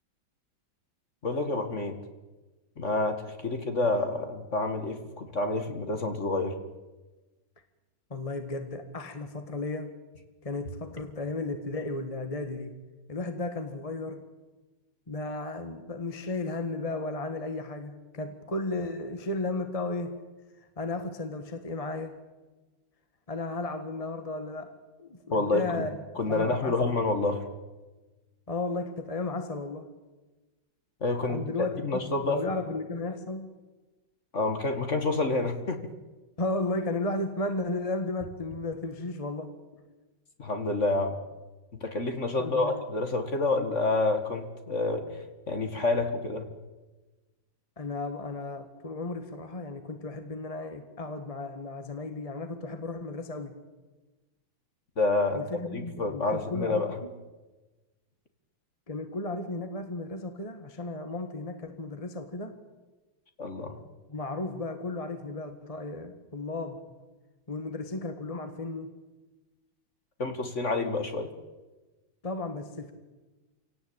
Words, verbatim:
بقول لك يا ابو حميد، ما تحكي لي كده. انت عامل ايه في كنت عامل ايه في المدرسه وانت صغير؟ والله بجد احلى فتره ليا كانت فتره ايام الابتدائي والاعدادي دي. الواحد بقى كان صغير، ما مش شايل هم بقى ولا عامل اي حاجه. كانت كل شيل الهم بتاعه ايه؟ انا هاخد سندوتشات ايه معايا؟ انا هلعب النهارده ولا لا؟ والله الدنيا كن- كنا لا ايام نحمل عسل. هما والله. اه والله كانت ايام عسل والله. ايوه، الواحد كنت كان دلوقتي في نشاطات بقى لو يعرف في... اللي كان هيحصل. اه ما كان ما كانش وصل لهنا. اه والله كان الواحد يتمنى ان الايام دي ما ت- ما تمشيش والله. بس الحمد لله يا عم. انت كان ليك نشاط الحمد بقى وقت لله. المدرسه وكده، ولا كنت آه، يعني في حالك وكده؟ انا انا طول عمري بصراحه يعني كنت بحب ان انا إيه اقعد مع مع زمايلي. يعني انا كنت بحب اروح المدرسه قوي. ده انت والفكره غريب في- ان كان على الكل سننا بقى. عارفني. كان الكل عارفني هناك بقى في المدرسه وكده، عشان أنا مامتي هناك كانت مدرسه وكده. الله. معروف بقى، كله عارفني بقى، الط- الطلاب والمدرسين كانوا كلهم عارفيني. كانوا متوصيين عليك بقى شويه. طبعا بس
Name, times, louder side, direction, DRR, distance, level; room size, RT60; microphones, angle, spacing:
voice 1, 1.2-2.0 2.8-6.5 25.3-25.9 26.2-27.4 31.0-31.4 31.8-32.4 34.3-35.9 40.4-41.2 41.8-45.2 45.5-46.5 55.0-57.0 63.4-63.8 70.2-71.3, left 3 dB, 35° left, 6 dB, 2.1 m, -28 dB
voice 2, 8.1-9.9 10.4-12.7 13.1-14.2 15.1-20.1 20.6-22.2 23.3-26.0 26.3-26.8 28.5-29.9 31.3-31.9 32.1-33.5 36.4-39.5 42.4-42.8 47.8-53.6 55.3-57.1 58.9-62.6 64.1-66.8 67.5-68.9 72.2-72.9, left 2 dB, 20° left, 7 dB, 1.5 m, -34 dB
27.0 x 18.0 x 8.8 m, 1.2 s
omnidirectional pair, 2.2 m